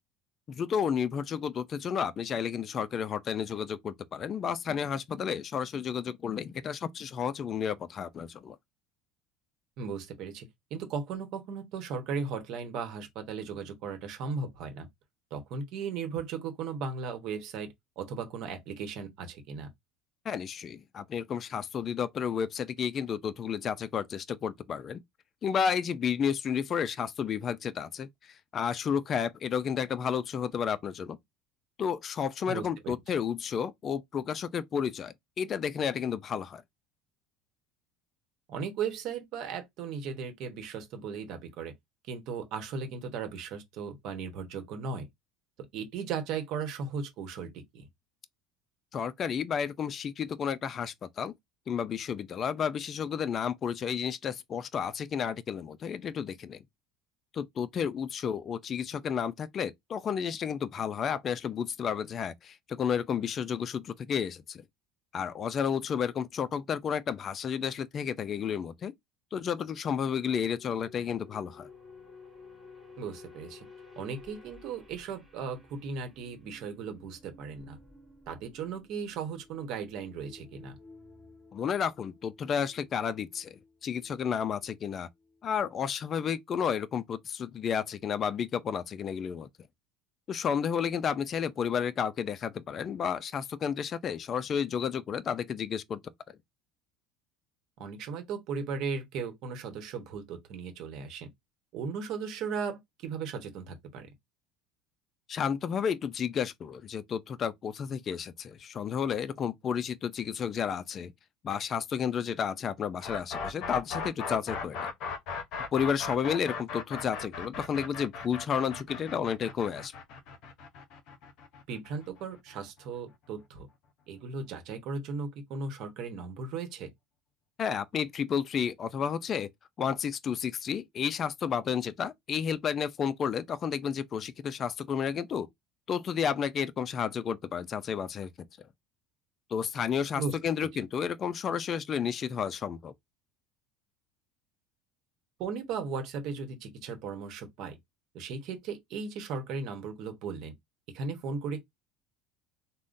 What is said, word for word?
দ্রুত ও নির্ভরযোগ্য তথ্যের জন্য আপনি চাইলে কিন্তু সরকারি হটলাইনে যোগাযোগ করতে পারেন, বা স্থানীয় হাসপাতালে সরাসরি যোগাযোগ করলে এটা সবচেয়ে সহজ এবং নিরাপদ হয় আপনার জন্য। বুঝতে পেরেছি। কিন্তু কখনো, কখনো তো সরকারি হটলাইন বা হাসপাতালে যোগাযোগ করাটা সম্ভব হয় না। তখন কি নির্ভরযোগ্য কোনো বাংলা ওয়েবসাইট অথবা কোনো অ্যাপ্লিকেশন আছে কিনা? হ্যাঁ, নিশ্চয়ই। আপনি এরকম স্বাস্থ্য অধিদপ্তরের ওয়েবসাইটে গিয়ে কিন্তু তথ্যগুলো যাচাই করার চেষ্টা করতে পারবেন। কিংবা এই যে বি নিউজ টোয়েন্টি ফোর এর স্বাস্থ্য বিভাগ যেটা আছে, আ সুরক্ষা অ্যাপ, এটাও কিন্তু একটা ভালো উৎস হতে পারে আপনার জন্য। তো সবসময় এরকম বুঝতে পেরেছি। তথ্যের উৎস ও প্রকাশকের পরিচয় এটা দেখে নেওয়াটা কিন্তু ভালো হয়। অনেক ওয়েবসাইট বা অ্যাপ তো নিজেদেরকে বিশ্বস্ত বলেই দাবি করে। কিন্তু আসলে কিন্তু তারা বিশ্বস্ত বা নির্ভরযোগ্য নয়। তো এটি যাচাই করার সহজ কৌশলটি কি? সরকারি বা এরকম স্বীকৃত কোনো একটা হাসপাতাল কিংবা বিশ্ববিদ্যালয় বা বিশেষজ্ঞদের নাম পরিচয় এই জিনিসটা স্পষ্ট আছে কিনা আর্টিকেলের মধ্যে, এটা একটু দেখে নিন। তো তথ্যের উৎস ও চিকিৎসকের নাম থাকলে তখন এই জিনিসটা কিন্তু ভালো হয়। আপনি আসলে বুঝতে পারবেন যে হ্যাঁ, এটা কোনো এরকম বিশ্বাসযোগ্য সূত্র থেকে এসেছে। আর অজানা উৎস বা এরকম চটকদার কোনো একটা ভাষা যদি আসলে থেকে থাকে এগুলির মধ্যে, তো যতটুকু সম্ভব এগুলি এড়িয়ে চলাটাই কিন্তু ভালো হয়। বুঝতে পেরেছি। অনেকেই কিন্তু এসব আ খুঁটিনাটি বিষয়গুলো বুঝতে পারেন না। তাদের জন্য কি সহজ কোনো গাইডলাইন রয়েছে কিনা? মনে রাখুন তথ্যটা আসলে কারা দিচ্ছে, চিকিৎসকের নাম আছে কিনা, আর অস্বাভাবিক কোনো এরকম প্রতিশ্রুতি দেওয়া আছে কিনা বা বিজ্ঞাপন আছে কিনা এগুলির মধ্যে। তো সন্দেহ হলে কিন্তু আপনি চাইলে পরিবারের কাউকে দেখাতে পারেন, বা স্বাস্থ্য কেন্দ্রের সাথে সরাসরি যোগাযোগ করে তাদেরকে জিজ্ঞেস করতে পারেন। অনেক সময় তো পরিবারের কেউ কোনো সদস্য ভুল তথ্য নিয়ে চলে আসেন। অন্য সদস্যরা কিভাবে সচেতন থাকতে পারে? শান্তভাবে একটু জিজ্ঞাসা করুন যে তথ্যটা কোথা থেকে এসেছে। সন্দেহ হলে এরকম পরিচিত চিকিৎসক যারা আছে বা স্বাস্থ্য কেন্দ্র যেটা আছে আপনার বাসার আশেপাশে তাদের সাথে একটু যাচাই করে নিন। পরিবারের সবাই মিলে এরকম তথ্য যাচাই করুন, তখন দেখবেন যে ভুল ছড়ানোর ঝুঁকিটা এটা অনেকটাই কমে আসবে। বিভ্রান্তকর স্বাস্থ্য তথ্য এগুলো যাচাই করার জন্য কি কোনো সরকারি নম্বর রয়েছে? হ্যাঁ, আপনি ট্রিপল থ্রি অথবা হচ্ছে one six two six three এই স্বাস্থ্য বাতায়ন যেটা, এই হেল্পলাইনে ফোন করলে তখন দেখবেন যে প্রশিক্ষিত স্বাস্থ্যকর্মীরা কিন্তু তথ্য দিয়ে আপনাকে এরকম সাহায্য করতে পারে যাচাই বাছাইয়ের ক্ষেত্রে। তো স্থানীয় স্বাস্থ্য বুঝতে কেন্দ্রেও পেরেছি। কিন্তু এরকম সরাসরি আসলে নিশ্চিত হওয়া সম্ভব। ফোনে বা হোয়াটসঅ্যাপে যদি চিকিৎসার পরামর্শ পাই, তো সেই ক্ষেত্রে এই যে সরকারি নম্বরগুলো বললেন, এখানে ফোন করে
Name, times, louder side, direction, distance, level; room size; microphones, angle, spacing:
voice 1, 0.5-8.6 20.3-25.0 25.4-31.2 31.8-36.6 48.9-51.3 51.7-56.6 57.3-64.6 65.1-68.9 69.3-71.7 81.5-85.1 85.4-89.5 90.3-96.0 96.3-96.4 105.3-111.1 111.4-114.9 115.7-119.9 127.6-129.5 129.8-135.5 135.9-138.5 139.5-142.9, left 7 dB, 35° left, 0.3 m, -32 dB
voice 2, 9.8-14.9 15.3-19.7 32.5-32.9 38.5-41.7 42.1-45.1 45.7-47.8 73.0-73.6 74.0-77.8 78.3-80.8 97.8-101.3 101.7-104.1 121.7-123.7 124.1-126.9 140.2-140.3 145.4-147.8 148.1-150.5 150.9-151.6, right 5 dB, 55° right, 0.9 m, -37 dB
Uneasy Drone & Ambiance, 70.3-84.9 85.2-85.5, left 3 dB, 5° left, 1.2 m, -54 dB
Take Off mono, 113.0-122.8, left 5 dB, 55° left, 0.7 m, -38 dB
3.6 x 2.1 x 2.5 m
cardioid pair, 135°, 0 cm